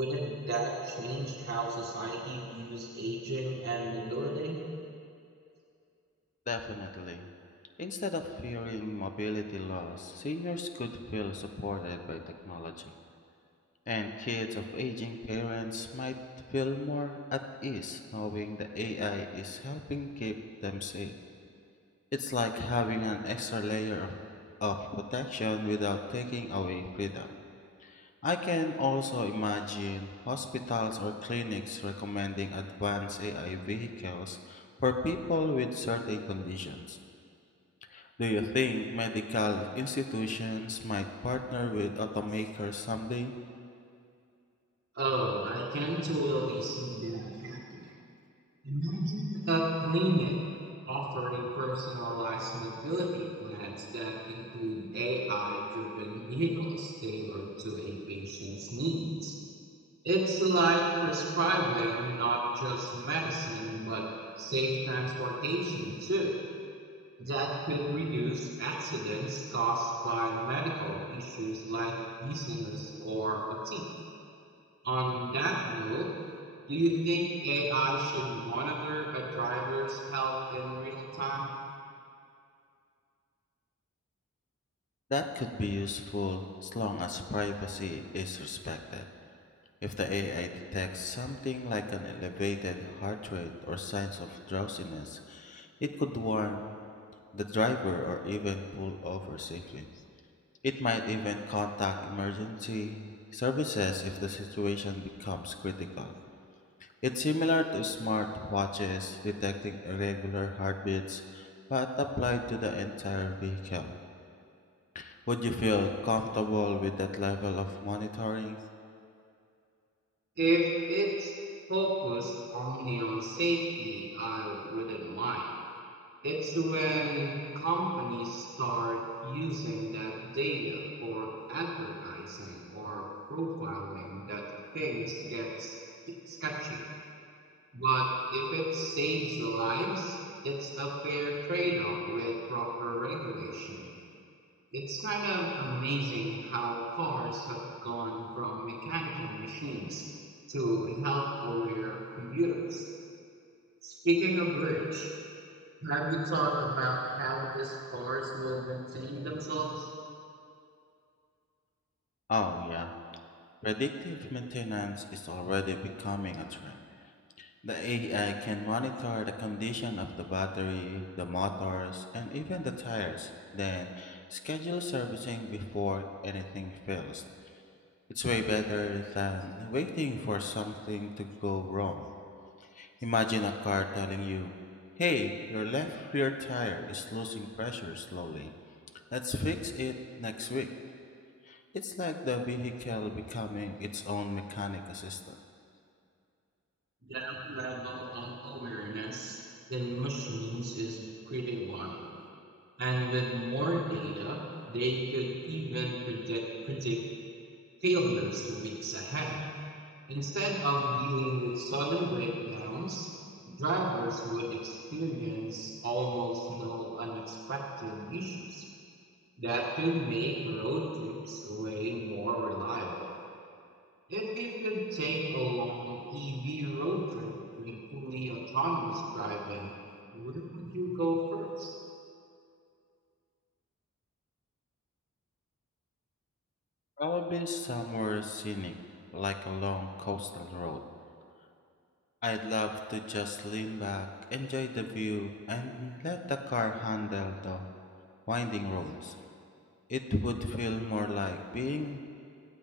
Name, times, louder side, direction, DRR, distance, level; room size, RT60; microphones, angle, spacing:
voice 1, 0.0-4.6 45.0-47.9 48.6-50.4 50.9-59.3 60.0-64.0 64.4-66.3 67.2-73.8 74.8-76.1 76.7-81.5 120.4-121.3 121.7-125.5 126.2-134.4 134.7-135.8 136.3-136.8 137.7-140.2 140.4-143.9 144.7-150.0 150.5-152.8 153.8-155.1 155.8-159.9 197.1-199.4 199.7-202.1 202.8-204.4 204.6-207.0 207.8-209.4 210.1-213.1 213.4-218.7 219.4-223.1 224.1-229.7 230.1-231.7, right 1 dB, 50° right, -2 dB, 1.6 m, -32 dB
voice 2, 6.5-7.3 7.8-12.2 12.5-12.9 13.9-16.1 16.5-20.3 20.6-21.1 22.1-24.1 24.6-27.3 27.8-37.0 37.9-43.3 85.1-89.0 89.8-96.8 97.3-99.9 100.6-106.1 106.8-113.9 114.9-118.6 162.3-162.9 163.6-166.8 167.4-177.2 178.1-182.1 182.8-184.5 185.0-188.5 189.1-189.9 190.2-190.7 191.5-195.4 237.0-238.7 239.1-240.8 242.2-247.7 248.3-249.2 249.9-252.0, left 3 dB, 35° left, 7 dB, 0.8 m, -33 dB
16.0 x 16.0 x 3.7 m, 2.4 s
head